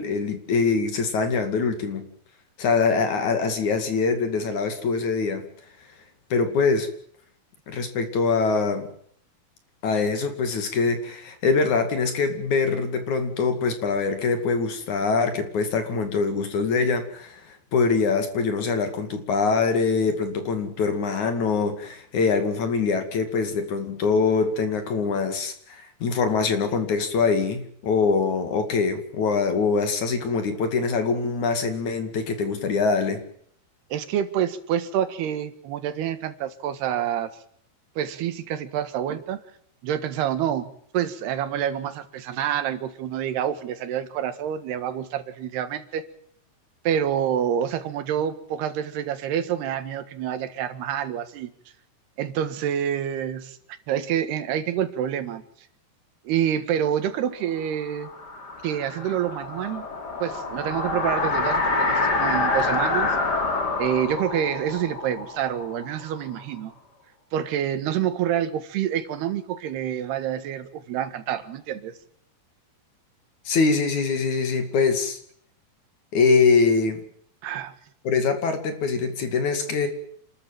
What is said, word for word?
el- y se estaban llevando el último. O sea, a- a- así, así de, de desalado estuvo ese día. Pero pues, respecto a, a eso, pues es que es verdad, tienes que ver de pronto, pues para ver qué le puede gustar, qué puede estar como entre los gustos de ella. Podrías, pues yo no sé, hablar con tu padre, de pronto con tu hermano, eh, algún familiar que pues de pronto tenga como más información o contexto ahí, o, o qué, o, o es así como tipo tienes algo más en mente que te gustaría darle. Es que, pues, puesto a que como ya tiene tantas cosas, pues, físicas y toda esta vuelta, yo he pensado, no, pues, hagámosle algo más artesanal, algo que uno diga, uff, le salió del corazón, le va a gustar definitivamente, pero, o sea, como yo pocas veces soy de hacer eso, me da miedo que me vaya a quedar mal o así. Entonces, es que eh, ahí tengo el problema. Y, pero yo creo que, que haciéndolo lo manual, pues lo tengo que preparar desde ya, porque casi es como en dos semanas. Eh, yo creo que eso sí le puede gustar, o al menos eso me imagino. Porque no se me ocurre algo fi- económico que le vaya a decir, uff, le va a encantar, ¿no me entiendes? Sí, sí, sí, sí, sí, sí, sí, pues eh, por esa parte, pues sí, sí tienes que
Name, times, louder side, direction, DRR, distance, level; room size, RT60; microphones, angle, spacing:
voice 1, 0.0-2.1 2.6-5.4 6.3-6.9 7.7-8.9 9.8-33.2 73.4-75.2 76.1-77.0 78.0-79.9, left 4 dB, 55° left, 8 dB, 3.4 m, -23 dB
voice 2, 33.9-37.3 38.0-39.4 39.8-46.0 46.9-51.5 52.2-53.6 53.9-55.4 56.3-58.1 58.6-59.9 60.2-63.1 63.8-66.7 67.3-71.9 77.4-77.7, right 10 dB, 90° right, 11 dB, 3.7 m, -27 dB
sound 1, 57.7-66.4, left 3 dB, 30° left, 2.8 m, -27 dB
28.5 x 13.5 x 9.1 m, 0.65 s
omnidirectional pair, 4.5 m